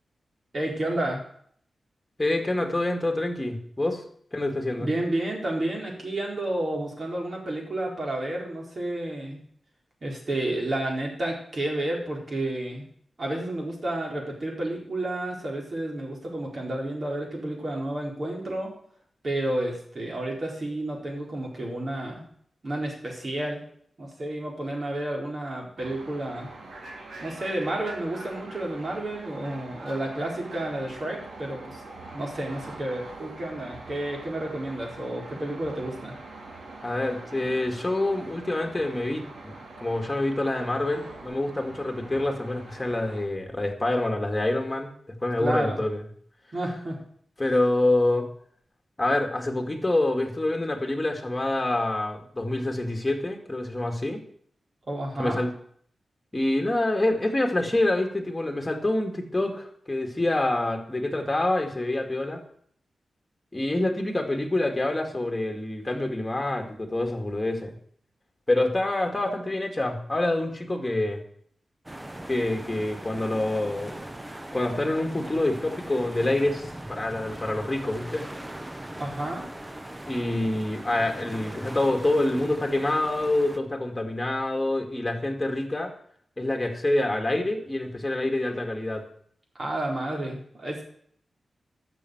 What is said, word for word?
Hey, ¿qué onda? Eh, ¿qué onda? ¿Todo bien? ¿Todo tranqui? ¿Vos? ¿Qué andas haciendo? Bien, bien, también aquí ando buscando alguna película para ver, no sé, este, la neta, qué ver, porque a veces me gusta repetir películas, a veces me gusta como que andar viendo a ver qué película nueva encuentro, pero este, ahorita sí no tengo como que una, una en especial, no sé, iba a ponerme a ver alguna película, no sé, de Marvel, me gustan mucho las de Marvel, o, o la clásica, la de Shrek, pero pues no sé, no sé qué ver. ¿Tú qué onda? ¿Qué, qué me recomiendas? ¿O qué película te gusta? A ver, eh, yo últimamente me vi, como ya me vi todas las de Marvel, no me gusta mucho repetirlas, a menos que sean las de, las de Spider-Man o las de Iron Man, después me aburren un Claro. toque. Pero, a ver, hace poquito estuve viendo una película llamada dos mil sesenta y siete, creo que se llama así, Oh, que me ajá. sal- Y nada, es, es medio flashera, ¿viste? Tipo, me saltó un TikTok que decía de qué trataba y se veía piola. Y es la típica película que habla sobre el cambio climático, todas esas boludeces. Pero está, está bastante bien hecha. Habla de un chico que, que, que cuando lo, cuando están en un futuro distópico donde el aire es para, la- para los ricos, ¿viste? Ajá. Y ah, el- está todo, todo el mundo está quemado, todo está contaminado y la gente rica es la que accede al aire y en especial al aire de alta calidad. Ah, la madre. Es,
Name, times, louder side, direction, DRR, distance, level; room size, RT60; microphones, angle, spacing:
voice 1, 0.5-1.2 4.8-9.4 10.0-12.9 13.2-18.7 19.2-22.2 22.6-23.6 24.0-26.5 27.2-31.8 32.1-36.1 45.4-45.8 46.5-47.0 54.9-55.4 79.0-79.4 89.5-90.8, right 1 dB, 45° right, -1 dB, 4.2 m, -31 dB
voice 2, 2.2-4.0 4.3-4.9 36.8-39.5 39.8-46.0 47.4-48.3 49.0-54.2 55.2-55.5 56.3-62.4 63.5-67.8 68.5-71.2 72.3-74.0 74.5-78.3 80.0-85.9 86.4-89.0, left 2 dB, 20° left, 3 dB, 2.2 m, -26 dB
sound 1, 25.8-43.3, right 2 dB, 85° right, 3.1 m, -43 dB
sound 2, 71.9-83.6, right 1 dB, 15° right, 0.9 m, -40 dB
12.5 x 6.9 x 7.9 m, 0.62 s
wide cardioid pair, 105°, 0 cm